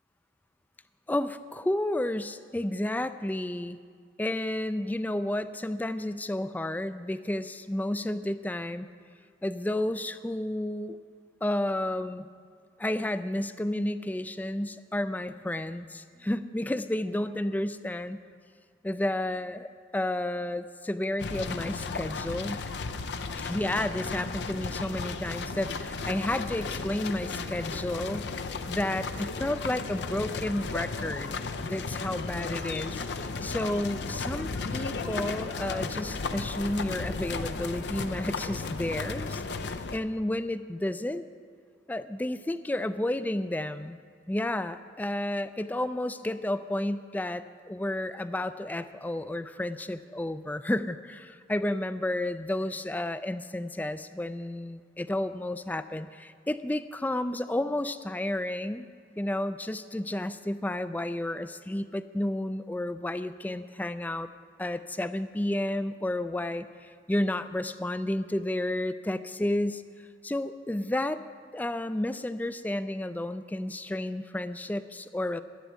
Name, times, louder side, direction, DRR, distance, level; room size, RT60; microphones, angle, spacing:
voice 1, 1.1-3.8 4.2-8.9 9.4-11.0 11.4-12.3 12.8-18.2 18.8-22.6 23.4-28.3 28.7-31.3 31.6-39.4 39.9-41.2 41.9-44.0 44.3-58.9 59.2-64.3 64.6-69.8 70.2-71.2 71.5-75.4, left 1 dB, 10° left, 12 dB, 0.3 m, -31 dB
sound 1, 21.2-40.0, left 4 dB, 75° left, 0.6 m, -34 dB
11.5 x 7.4 x 9.3 m, 2.1 s
head